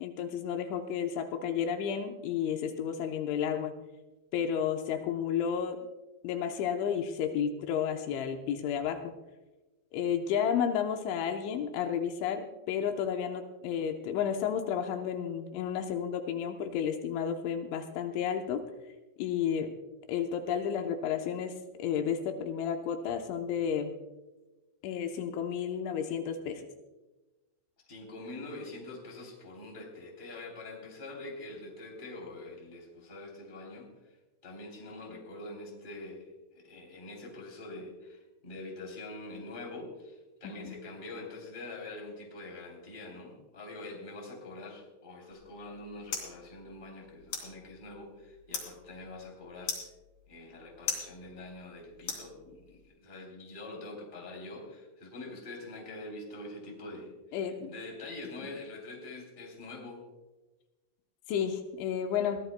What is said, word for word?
entonces no dejó que el sapo cayera bien y se estuvo saliendo el agua, pero se acumuló demasiado y se filtró hacia el piso de abajo. Eh, ya mandamos a alguien a revisar, pero todavía no, eh, bueno, estamos trabajando en, en una segunda opinión porque el estimado fue bastante alto y el total de las reparaciones eh, de esta primera cuota son de eh, cinco mil novecientos pesos. cinco mil novecientos pesos por un retrete. A ver, para empezar, de que el retrete o el excusado de este baño, también si no me recuerdo en este, en ese proceso de, de habitación nuevo, también se cambió, entonces debe haber algún tipo de garantía, ¿no? Ah, digo, ¿me vas a cobrar o estás cobrando una reparación de un baño que se supone que es nuevo y aparte también vas a cobrar eh, la reparación del daño del piso? O sea, y yo lo tengo que pagar yo. Se supone que ustedes tendrán que haber visto ese tipo de, eh, de detalles, ¿no? El retrete es, es nuevo. Sí, eh, bueno,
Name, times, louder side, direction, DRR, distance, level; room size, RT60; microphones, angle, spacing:
voice 1, 0.0-3.7 4.3-5.8 6.2-9.1 9.9-18.6 19.2-19.7 20.1-23.9 24.8-26.6 40.4-40.7 57.3-57.7 61.3-62.4, left 8 dB, 80° left, 5 dB, 3.2 m, -32 dB
voice 2, 27.9-33.9 34.4-49.8 50.3-57.4 57.7-60.0, left 2 dB, 15° left, -1 dB, 2.4 m, -44 dB
sound 1, 45.3-52.9, left 5 dB, 50° left, 4.3 m, -42 dB
22.0 x 17.0 x 2.2 m, 1.1 s
omnidirectional pair, 5.5 m